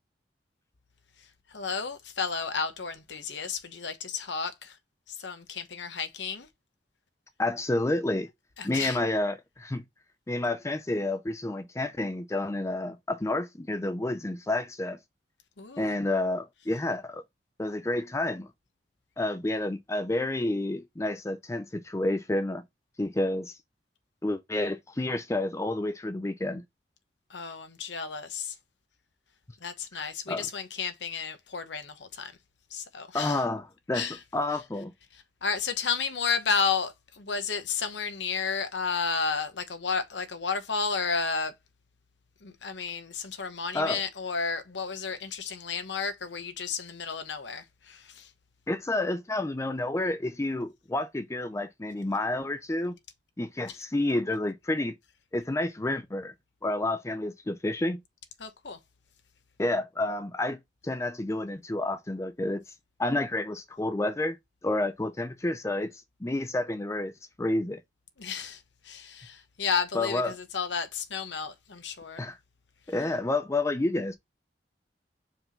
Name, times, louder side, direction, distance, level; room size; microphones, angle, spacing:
voice 1, 1.5-4.7 5.1-6.5 8.6-9.0 15.6-16.0 27.3-28.5 29.6-32.3 32.7-33.4 33.9-34.2 35.4-41.5 42.4-48.3 53.7-53.8 58.4-58.8 68.2-72.2, left 5 dB, 85° left, 1.1 m, -32 dB
voice 2, 7.4-8.3 8.6-9.8 10.3-15.0 15.8-17.2 17.6-18.5 19.2-22.6 23.0-23.6 24.2-26.6 29.9-30.5 33.1-34.9 43.7-44.0 48.7-53.0 53.4-54.9 55.3-56.3 56.6-58.0 59.6-62.6 63.0-64.4 64.6-67.1 67.4-67.8 69.9-70.3 72.2-72.4 72.9-74.2, left 2 dB, 15° left, 0.5 m, -30 dB
5.9 x 4.5 x 3.8 m
head